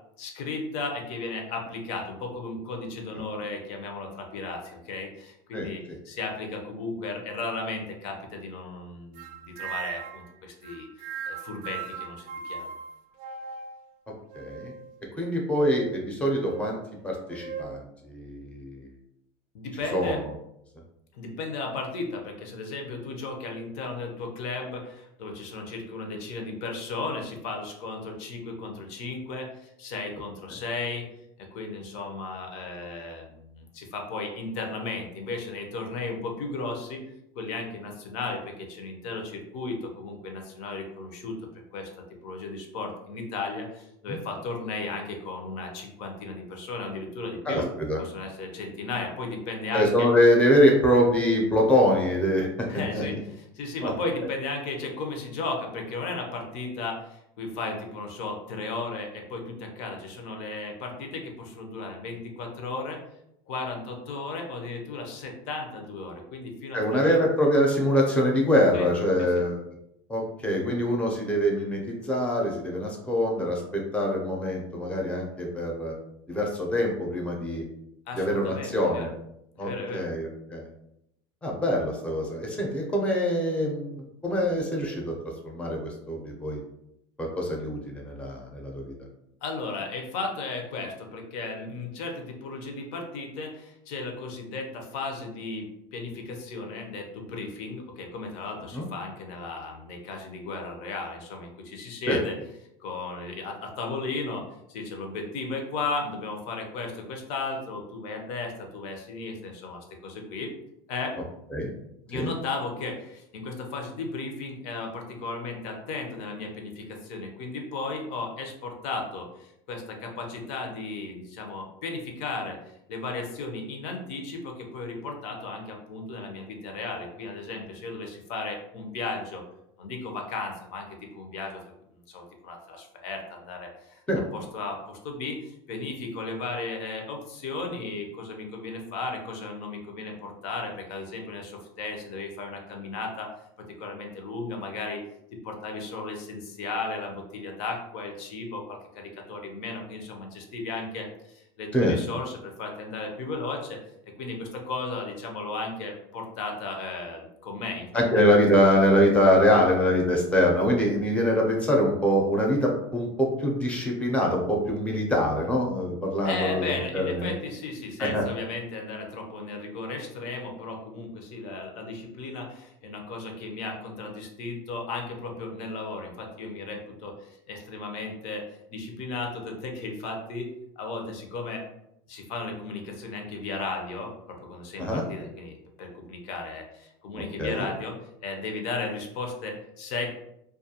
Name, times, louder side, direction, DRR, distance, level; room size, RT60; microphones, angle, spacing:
voice 1, 0.2-12.7 19.5-20.2 21.1-31.1 31.4-37.0 37.4-41.4 41.7-41.9 42.2-47.7 48.0-50.1 52.7-63.0 63.5-67.2 68.7-68.9 69.4-69.5 78.1-79.1 79.6-80.1 89.4-102.4 102.8-104.4 104.7-110.5 110.9-111.2 112.1-129.4 129.8-130.9 131.1-131.7 132.1-134.0 134.3-143.3 143.8-145.0 145.3-153.8 154.2-158.3 159.5-159.6 166.2-178.4 178.7-180.5 180.8-181.7 182.1-187.9 188.2-190.2, left 3 dB, 65° left, 2 dB, 0.7 m, -35 dB
sound 1, 9.2-10.3 10.6-13.8 14.3-14.9 15.6-15.9 16.4-16.7 17.3-17.6, right 6 dB, 60° right, 0.4 m, -38 dB
voice 2, 14.3-14.7 15.2-16.8 17.0-18.9 19.9-20.2 30.5-30.6 44.1-44.2 47.4-48.0 49.7-53.2 53.8-53.9 66.7-69.6 70.1-75.9 76.3-77.6 78.1-79.1 79.6-80.7 81.4-83.9 84.2-85.1 85.4-86.6 87.2-88.9 98.7-98.8 102.1-102.2 111.5-111.7 112.1-112.3 134.1-134.2 151.7-152.0 157.9-167.3 168.0-168.2 184.8-185.0 187.4-187.6, equal, 10° left, -1 dB, 0.6 m, -24 dB
2.3 x 2.2 x 2.8 m, 0.79 s
supercardioid pair, 115°, 14 cm